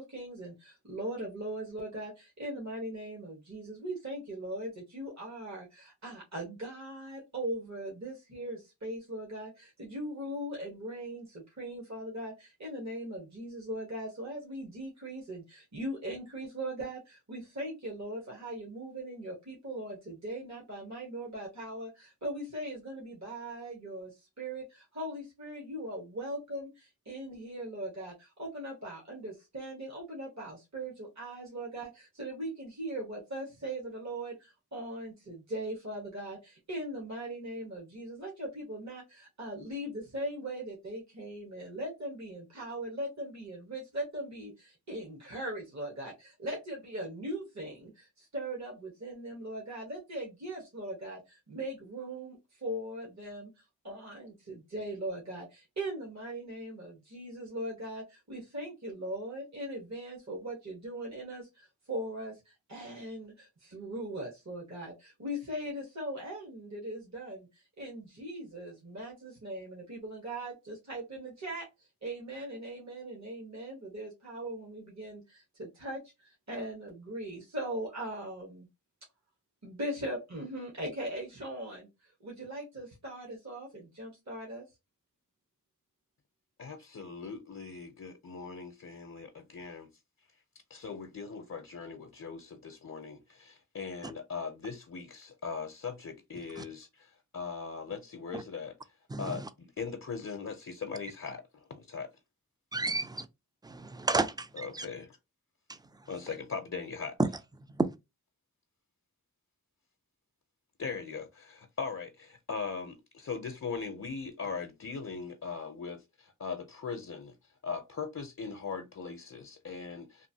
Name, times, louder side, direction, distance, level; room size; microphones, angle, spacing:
voice 1, 0.0-78.7 79.6-84.7, right 1 dB, 55° right, 1.2 m, -40 dB
voice 2, 86.6-89.9 90.7-98.7 99.2-102.1 104.5-105.2 106.1-107.2 110.8-117.3 117.6-120.3, left 5 dB, 55° left, 0.6 m, -40 dB
voice 3, 99.1-99.5 102.7-103.3 103.6-104.9 105.7-105.8 107.2-107.3 107.8-107.9, right 3 dB, 15° right, 0.4 m, -31 dB
3.0 x 2.5 x 2.7 m
wide cardioid pair, 55°, 33 cm